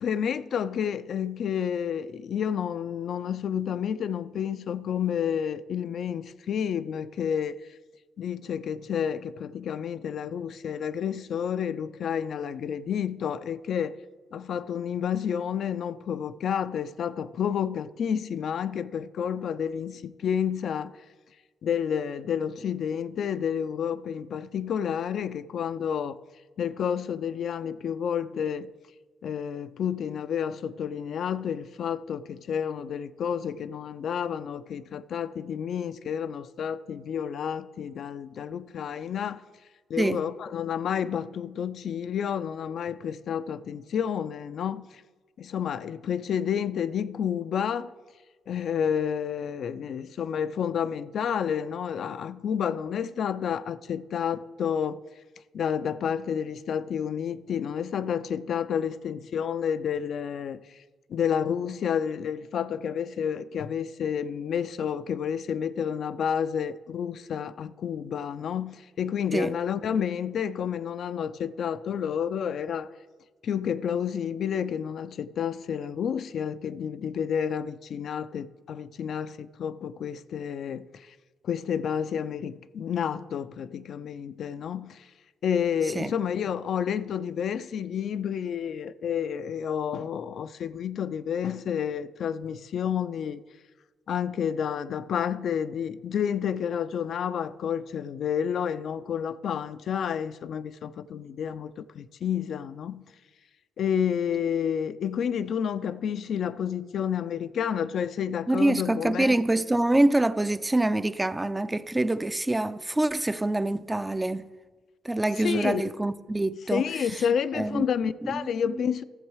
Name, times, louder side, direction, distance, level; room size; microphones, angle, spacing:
voice 1, 0.0-7.6 8.2-14.0 14.3-20.9 21.6-26.2 26.6-28.7 29.2-39.4 39.9-45.0 45.4-47.9 48.5-55.0 55.5-60.6 61.1-72.9 73.4-81.1 81.4-85.1 85.4-93.4 94.1-103.0 103.8-109.4 115.4-115.8 116.7-119.0, left 8 dB, 65° left, 0.4 m, -30 dB
voice 2, 108.5-114.5 115.0-117.2 117.5-117.9 118.2-118.5, right 1 dB, 15° right, 0.4 m, -25 dB
12.5 x 7.2 x 4.7 m
cardioid pair, 90°, 0 cm